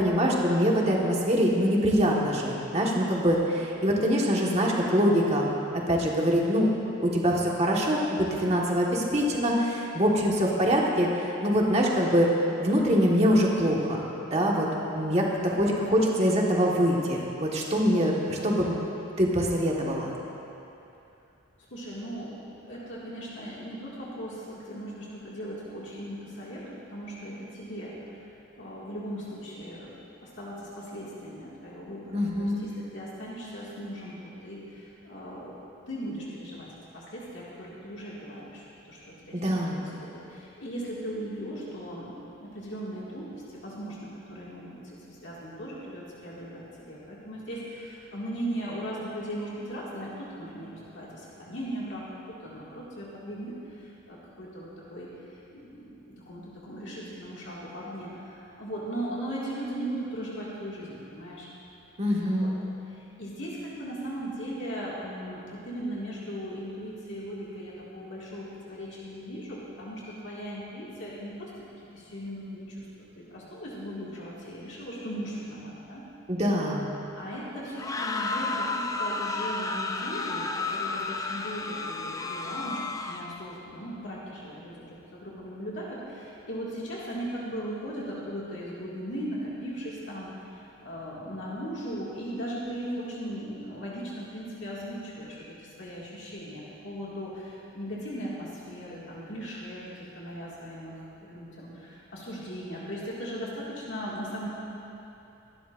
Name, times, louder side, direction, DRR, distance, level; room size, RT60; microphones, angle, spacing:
voice 1, 0.0-5.5 5.7-6.7 7.0-12.3 12.6-14.7 14.9-18.8 19.2-20.1 32.1-32.6 39.3-39.8 62.0-62.6 76.3-76.9, equal, 30° right, -2 dB, 1.5 m, -24 dB
voice 2, 15.5-16.2 21.7-26.6 26.9-28.3 28.6-30.0 30.2-36.7 36.9-52.0 52.4-61.5 62.2-62.5 62.9-71.5 71.9-72.9 73.2-76.0 77.2-82.8 83.1-104.5, equal, 60° left, -7 dB, 2.1 m, -38 dB
sound 1, 77.7-83.4, left 3 dB, 15° left, 0.4 m, -32 dB
24.0 x 11.5 x 2.6 m, 2.9 s
head